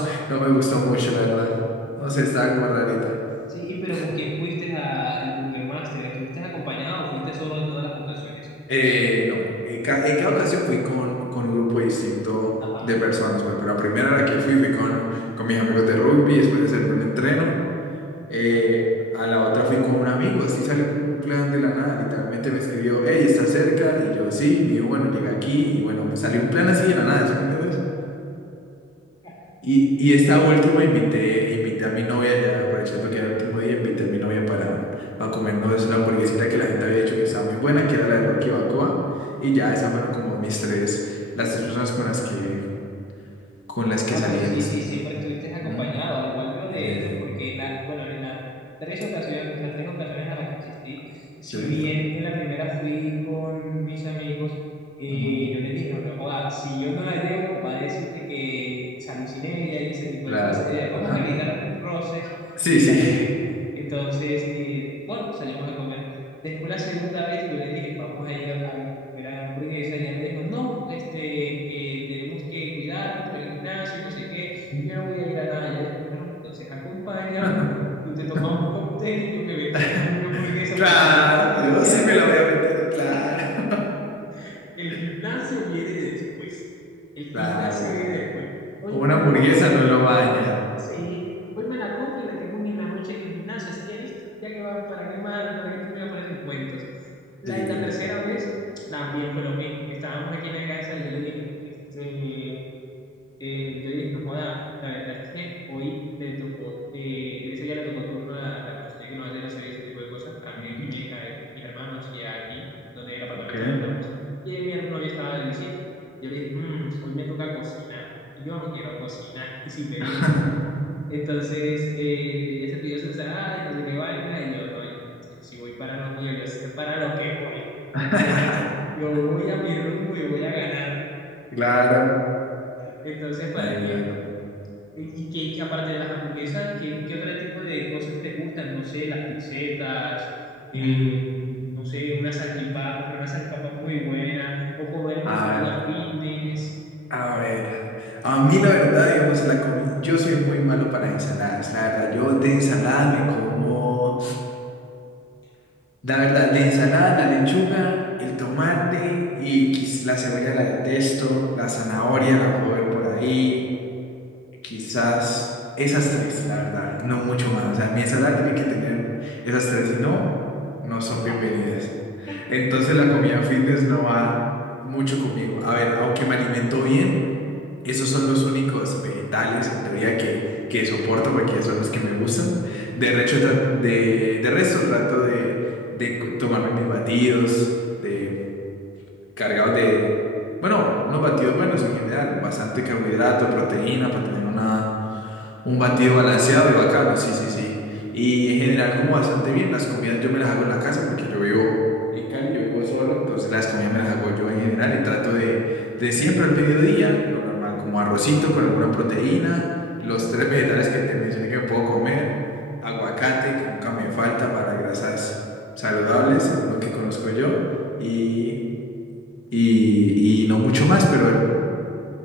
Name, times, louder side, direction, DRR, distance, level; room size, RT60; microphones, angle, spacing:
voice 1, 0.0-1.6 2.0-3.2 8.7-12.6 12.8-17.6 18.3-18.9 19.1-27.8 29.6-42.6 43.7-44.6 45.6-45.9 46.7-47.2 51.5-51.8 55.1-55.4 60.3-60.6 60.9-61.2 62.6-63.2 74.7-74.8 77.4-77.7 78.3-78.5 79.7-80.1 80.3-83.9 84.9-85.0 87.3-88.0 88.9-90.6 97.5-97.9 110.8-110.9 113.5-113.9 120.0-120.5 127.9-128.6 131.5-132.2 133.5-134.2 140.7-141.2 141.6-141.9 145.2-145.7 147.1-154.4 156.0-163.6 164.6-165.5 165.8-170.3 170.8-171.8 172.2-174.4 174.8-177.2 177.8-180.4 180.7-187.7 188.0-188.4 189.4-190.1 190.6-201.8 202.1-209.7 210.0-212.3 212.8-215.3 215.8-217.6 218.0-218.6 219.5-221.3, left 1 dB, 70° left, -1 dB, 1.1 m, -21 dB
voice 2, 3.5-8.4 12.6-12.9 18.5-18.7 29.2-29.5 44.1-48.4 48.8-54.5 55.0-63.3 63.7-66.0 66.4-68.9 69.2-77.7 78.0-82.3 83.1-83.4 84.3-86.6 87.2-88.5 88.8-89.6 90.8-96.8 97.4-98.5 98.8-101.4 101.9-102.6 103.4-112.6 112.9-114.0 114.4-115.8 116.2-118.1 118.4-120.2 121.1-124.9 125.4-127.6 128.2-128.4 129.0-131.1 132.8-134.0 135.0-140.3 140.7-141.4 141.8-146.8 171.1-171.5 172.3-172.5 192.8-193.0 195.8-196.4 210.0-210.1, left 1 dB, 20° left, -3 dB, 0.8 m, -29 dB
6.8 x 4.6 x 6.3 m, 2.7 s
head